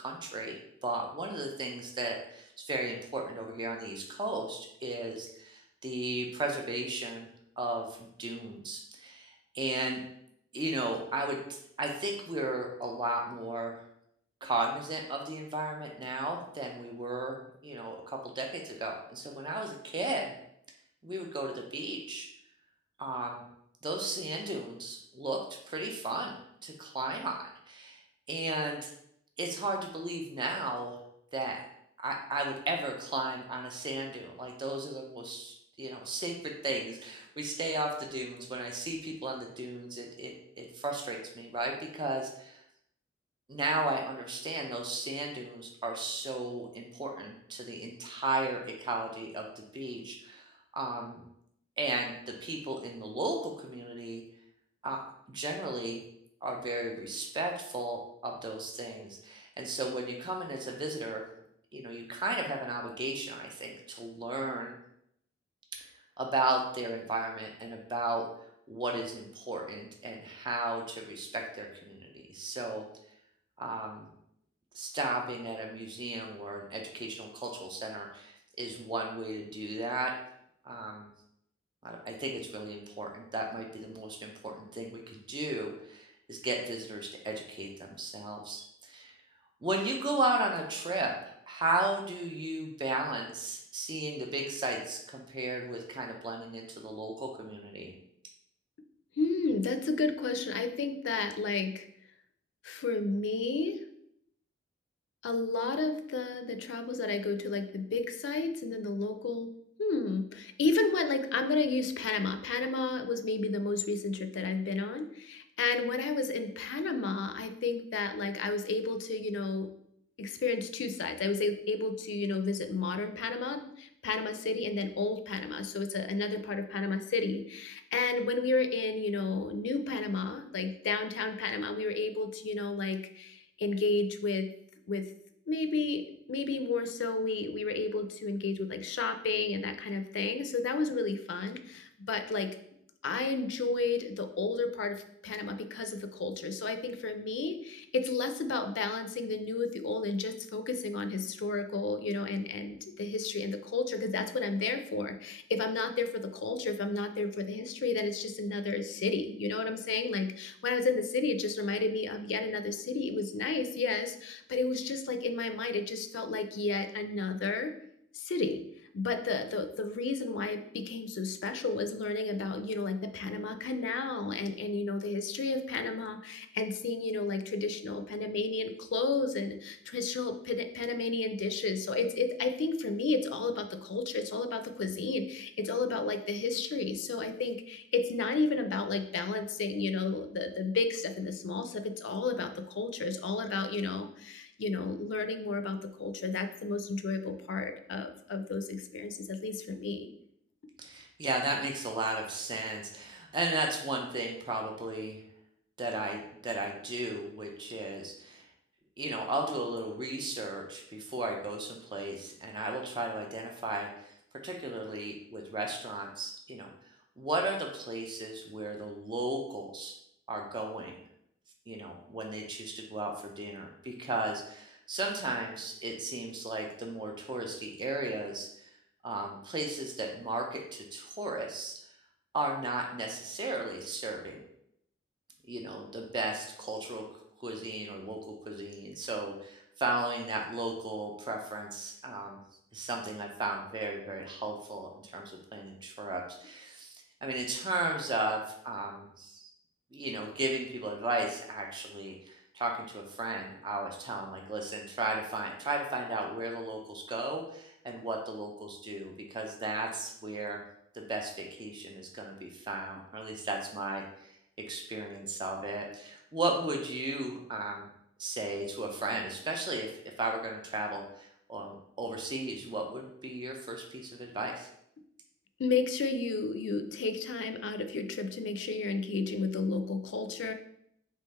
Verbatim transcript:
country, but one of the things that is very important over here on the East Coast is the preservation of dunes. And, you know, I would, I think we're a lot more cognizant of the environment now than we were, you know, a couple decades ago. And so when I was a kid, we would go to the beach. Um, those sand dunes looked pretty fun to climb on. And it's hard to believe now that I, I would ever climb on a sand dune. Like those are the most, you know, sacred things. We stay off the dunes. When I see people on the dunes, it, it, it frustrates me, right? Because now I understand those sand dunes are so important to the entire ecology of the beach. Um, and the people in the local community uh, generally are very respectful of those things. And so when you come in as a visitor, you know, you kind of have an obligation, I think, to learn about their environment and about what is important and how to respect their community. So um, stopping at a museum or an educational cultural center is one way to do that. Um, I, I think it's really important. That might be the most important thing we could do, is get visitors to educate themselves. When you go out on a trip, how do you balance seeing the big sites compared with kind of blending into the local community? Hmm, that's a good question. I think that, like, for me, a lot of the the travels that I go to, like the big sites and then the local, hmm, even when, like, I'm gonna use Panama. Panama was maybe the most recent trip that I've been on. And when I was in Panama, I think that, like, I was able to, you know, experience two sides. I was a- able to, you know, visit modern Panama, Panama City, and then old Panama. So it's a, another part of Panama City. And when we were in, you know, new Panama, like downtown Panama, we were able to, you know, like engage with with maybe maybe more so we we were able to engage with like shopping and that kind of thing. So that was really fun. But like I enjoyed the older part of Panama because of the culture. So I think for me, it's less about balancing the new with the old and just focusing on historical, you know, and and the history and the culture, because that's what I'm there for. If I'm not there for the culture, if I'm not there for the history, then it's just another city. You know what I'm saying? Like when I was in the city, it just reminded me of yet another city. It was nice, yes, but it was just like in my mind, it just felt like yet another city. But the, the the reason why it became so special was learning about, you know, like the Panama Canal and and you know the history of Panama, and seeing, you know, like traditional Panamanian clothes and traditional Pan- Panamanian dishes. So it's it I think for me it's all about the culture, it's all about the cuisine, it's all about like the history. So I think it's not even about like balancing, you know, the the big stuff and the small stuff. It's all about the culture. It's all about, you know, you know, learning more about the culture. That's the most enjoyable part of, of those experiences, at least for me. Yeah, that makes a lot of sense. And that's one thing probably that I that I do, which is, you know, I'll do a little research before I go someplace, and I will try to identify, particularly with restaurants, you know, what are the places where the locals are going, you know, when they choose to go out for dinner. Because sometimes it seems like the more touristy areas, um, places that market to tourists, are not necessarily serving, you know, the best cultural cuisine or local cuisine. So following that local preference um, is something I found very, very helpful in terms of planning trips. I mean, in terms of, um, you know, giving people advice, actually talking to a friend, I always tell them, like, listen, try to find try to find out where the locals go and what the locals do, because that's where the best vacation is going to be found, or at least that's my experience of it. What would you um, say to a friend, especially if, if I were going to travel um, overseas? What would be your first piece of advice? Make sure you you take time out of your trip to make sure you're engaging with the local culture.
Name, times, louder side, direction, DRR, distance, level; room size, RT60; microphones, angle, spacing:
voice 1, 0.0-7.3 7.6-10.0 10.5-13.8 14.4-20.3 21.0-22.3 23.0-23.4 23.8-25.4 25.7-26.3 26.6-27.4 27.7-28.0 28.3-28.9 29.4-31.0 31.3-31.6 32.0-42.6 43.5-51.2 51.8-54.2 54.8-55.0 55.3-56.0 56.4-61.2 61.7-64.7 65.8-65.9 66.2-68.3 68.7-72.8 73.6-74.1 74.7-80.1 80.6-81.1 81.8-89.2 89.6-97.9 200.8-205.2 205.8-208.5 209.0-214.1 214.4-216.7 217.2-219.9 220.3-221.0 221.7-228.7 229.0-231.8 232.3-234.4 235.5-237.0 237.4-238.2 238.5-242.4 242.7-249.5 249.9-260.6 260.9-264.3 264.7-267.9 268.2-274.7, right 2 dB, 25° right, 2 dB, 0.5 m, -35 dB
voice 2, 99.2-101.9 102.6-103.8 105.2-109.5 109.8-119.7 120.2-134.5 134.9-135.1 135.5-142.6 143.0-167.7 168.1-168.6 168.9-200.1 275.6-280.5, left 4 dB, 85° left, 9 dB, 0.4 m, -32 dB
3.7 x 3.2 x 4.1 m, 0.72 s
head